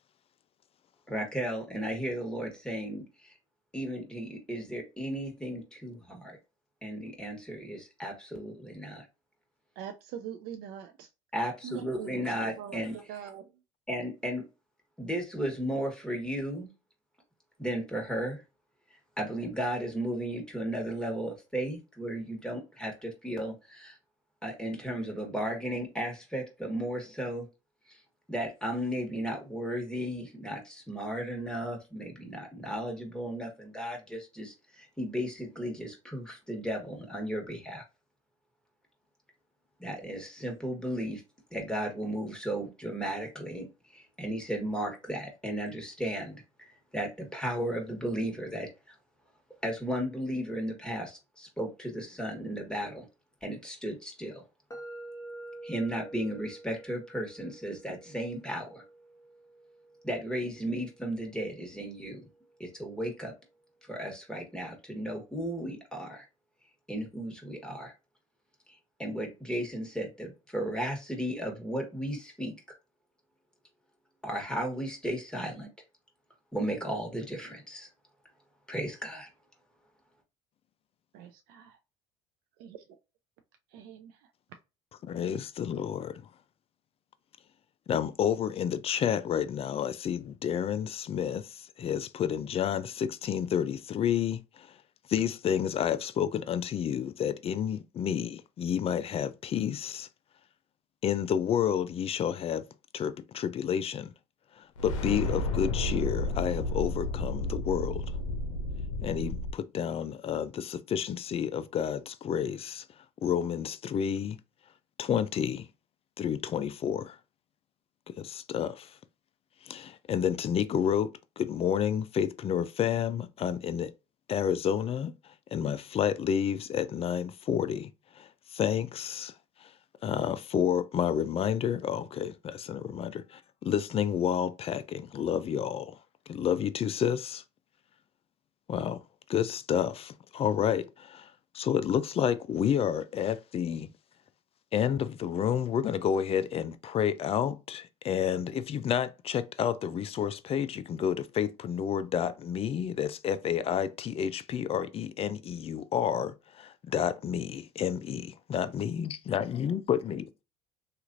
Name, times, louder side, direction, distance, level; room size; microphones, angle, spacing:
voice 1, 1.1-3.3 3.7-6.4 6.8-9.1 11.3-13.0 13.9-14.5 15.0-16.7 17.6-18.4 19.2-24.0 24.4-27.5 27.9-28.0 28.3-37.8 39.8-41.2 41.5-43.7 43.9-48.9 49.6-53.1 53.4-54.4 55.6-58.8 60.0-62.2 62.6-63.3 63.9-66.3 66.9-67.9 69.0-72.5 74.2-75.7 76.5-77.9 78.7-79.3, equal, 5° left, 1.3 m, -35 dB
voice 2, 9.8-11.1 11.6-13.5 81.1-81.7 82.6-82.8 83.7-84.2, right 9 dB, 70° right, 0.4 m, -43 dB
sound 1, 54.7-62.6, right 2 dB, 20° left, 1.0 m, -49 dB
voice 3, 85.0-86.2 87.9-94.7 95.1-100.1 101.0-102.6 102.9-104.1 104.6-108.1 109.0-112.9 113.2-114.4 115.0-115.7 116.2-117.2 118.1-119.0 119.6-123.9 124.3-125.1 125.5-127.9 128.2-129.3 129.6-129.7 130.0-136.0 136.3-137.4 138.7-139.0 139.3-143.9 144.7-160.4, left 8 dB, 40° left, 0.4 m, -30 dB
sound 2, 104.8-109.5, left 2 dB, 90° left, 0.6 m, -32 dB
3.0 x 2.5 x 2.5 m
supercardioid pair, 80°, 16 cm